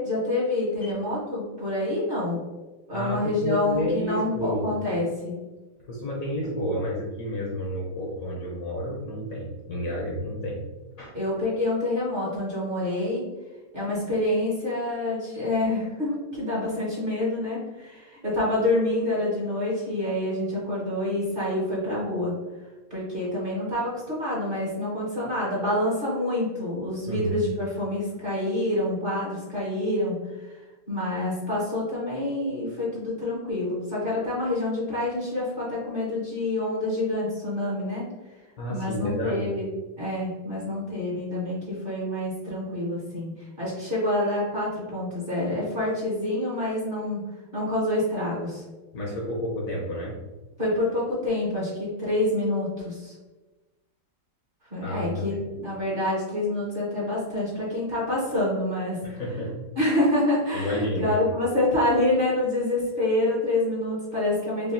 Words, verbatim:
Já teve terremoto por aí, não? É uma Ah, costuma região ter que em não po Lisboa. acontece? Costuma ter em Lisboa, mas aqui mesmo no Porto onde eu moro, não tem. Em Gaia não tem. Eu peguei um terremoto onde eu morei. É uma experiência de- é, que dá bastante medo, né? Eu estava dormindo, era de noite, e aí a gente acordou e saiu, foi pra rua. Porque também não estava acostumado, mas não aconteceu nada. Balança muito. Os vidros de Uhum. perfumes caíram, quadros caíram, mas passou também e foi tudo tranquilo. Só que era até uma região de praia, a gente já ficou até com medo de ondas gigantes, tsunami, né? Ah, Mas sim, não verdade. teve. É, mas não teve. Ainda bem que foi mais tranquilo, assim. Acho que chegou a dar quatro ponto zero. É fortezinho, mas não, não causou estragos. Mas foi por pouco tempo, né? Foi por pouco tempo, acho que três minutos. Foi- Ah, É que, beleza. na verdade, três minutos é até bastante para quem tá passando, mas que Imagino. a hora que você tá ali, né, no desespero, três minutos parece que é uma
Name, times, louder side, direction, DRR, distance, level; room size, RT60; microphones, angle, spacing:
voice 1, 0.0-2.4 2.9-5.3 11.1-13.2 13.7-22.3 22.9-30.6 30.9-38.1 38.7-39.7 40.0-47.2 47.5-48.6 50.6-53.1 54.7-59.2 59.8-64.7, left 1 dB, 35° right, -6 dB, 1.2 m, -27 dB
voice 2, 2.9-4.7 5.9-10.6 11.0-11.1 15.3-15.5 27.1-27.4 38.6-39.4 48.9-50.1 54.8-55.3 59.0-59.5 60.5-61.2, left 1 dB, 60° left, -2 dB, 1.0 m, -30 dB
5.2 x 2.5 x 2.5 m, 1.2 s
omnidirectional pair, 1.9 m